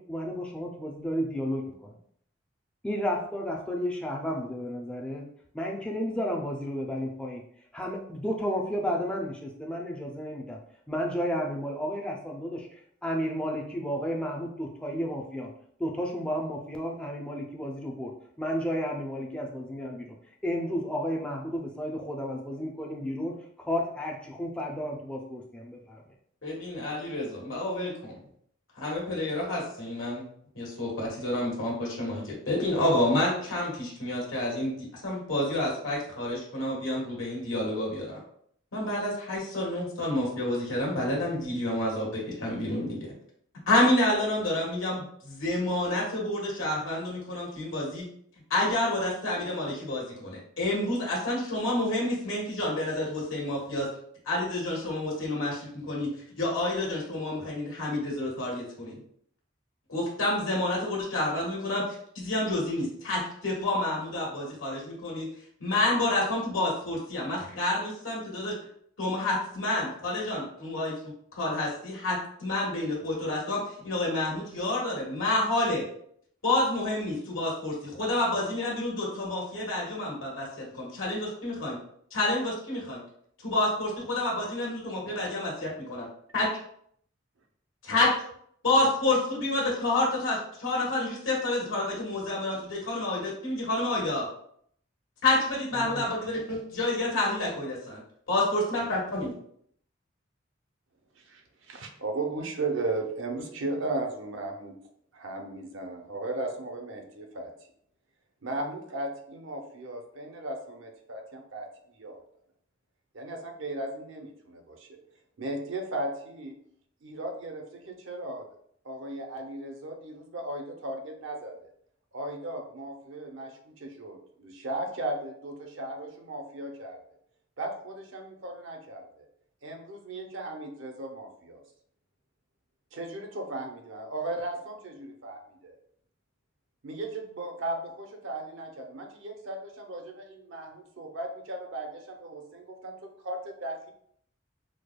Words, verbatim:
اومده با شما تو بازی داره دیالوگ میکنه. این رفتار رفتار یه شهروند بوده به نظره؟ من که نمیذارم بازی رو ببریم پایین. همه دو تا مافیا بعد من نشسته، من اجازه نمیدم. من جای امیر مالکی، آقای رسام داداش، امیر مالکی با آقای محمود دو تایی مافیا، دو تاشون با هم مافیا، امیر مالکی بازی رو برد. من جای امیر مالکی از بازی میرم بیرون. امروز آقای محمود رو به ساید خودم از بازی میکنیم بیرون، کارت هرچی خون فردا هم تو بازپرسی هم بفرمایید. ببین علیرضا بابا ول کن، همه پلیرها هستین، من یه صحبتی دارم میتونم پشت مایک. ببین آقا من کم پیش میاد که از این دی... اصلا بازی رو از فکت خارج کنم و بیام رو به این دیالوگا بیارم. من بعد از هشت سال نه سال مافیا بازی کردم بلدم دیلیومو عذاب بکشم بیرون دیگه. همین الانم دارم میگم ضمانت برد شهروند رو میکنم تو این بازی اگر با دست امیر مالکی بازی کنه. امروز اصلا شما مهم نیست مهدی جان به نظر حسین مافیاست، علیرضا جان شما حسین رو مشکوک میکنی، یا آیدا جان شما میخواین حمیدرضا رو تارگت کنید. گفتم ضمانت برد شهروند میکنم، چیزی هم جزئی نیست. تک دفاع محمود رو از بازی خارج میکنید. من با رسام تو بازپرسی ام، من خر نیستم که داداش شما حتما خاله جان اون وای تو کار هستی، حتما بین خودت و رسام این آقای محمود یار داره. محاله باز مهم نیست تو بازپرسی خودم از بازی میرم بیرون، دو تا مافیا بعدی من وصیت کنم. چالش واسه کی میخواین؟ چالش واسه کی میخواین؟ تو بازپرسی خودم از بازی میرم، دو تا مافیا بعدی هم وصیت میکنم. تک تک بازپرس تو بیاد چهار تا چهار نفر اینجوری صفر تا به چهار تا موزه دارن تو دک. خانم آیدا چی میگی خانم آیدا؟ تک بدید محمود عباسی بره جای دیگه تحلیل نکنید اصلا. بازپرسی هم رفتم. آقا گوش بده، امروز کیا دارن از اون محمود هم میزنن؟ آقای رسام، آقای مهدی فتحی. محمود قطعی مافیاست، بین رسام و مهدی فتحی هم قطعی یار داره، یعنی اصلا غیر از این نمیتونه باشه. مهدی فتحی ایراد گرفته که چرا آقای علیرضا دیروز به آیدا تارگت نزده. آیدا مافیا مشکوکش شد، شهر کرده، دو تا شهراشو مافیا کرده، بعد خودش هم این کارو نکرده. امروز میگه که حمیدرضا مافیاست. چجوری تو فهمیدی؟ آقای رسام چجوری فهمیده؟ میگه که با قبل خودشو تحلیل نکرده. من که یک ساعت داشتم راجع به این محمود صحبت میکردم، برگشتم به حسین گفتم تو کارت دخیل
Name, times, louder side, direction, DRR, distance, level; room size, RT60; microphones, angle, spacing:
voice 1, 0.0-2.0 2.8-5.2 5.5-7.4 7.7-10.6 10.9-15.5 15.8-20.2 20.4-26.0 95.7-96.0, equal, 5° left, -1 dB, 0.4 m, -32 dB
voice 2, 26.4-28.1 28.8-30.3 30.5-38.2 38.7-43.1 43.7-48.0 48.5-53.9 54.2-59.0 59.9-65.3 65.6-68.6 69.0-75.8 76.4-81.8 82.1-83.0 83.4-85.7 86.3-86.5 87.8-88.1 88.6-94.3 95.2-97.8 98.3-99.3, left 1 dB, 85° left, -3 dB, 1.4 m, -29 dB
voice 3, 101.7-104.8 105.1-107.5 108.4-111.7 112.0-112.2 113.1-115.0 115.4-116.6 117.0-118.5 118.8-121.6 122.1-127.0 127.6-129.2 129.6-131.6 132.9-135.7 136.8-143.9, right 2 dB, 75° right, 3 dB, 0.6 m, -36 dB
4.8 x 2.2 x 2.2 m, 0.66 s
head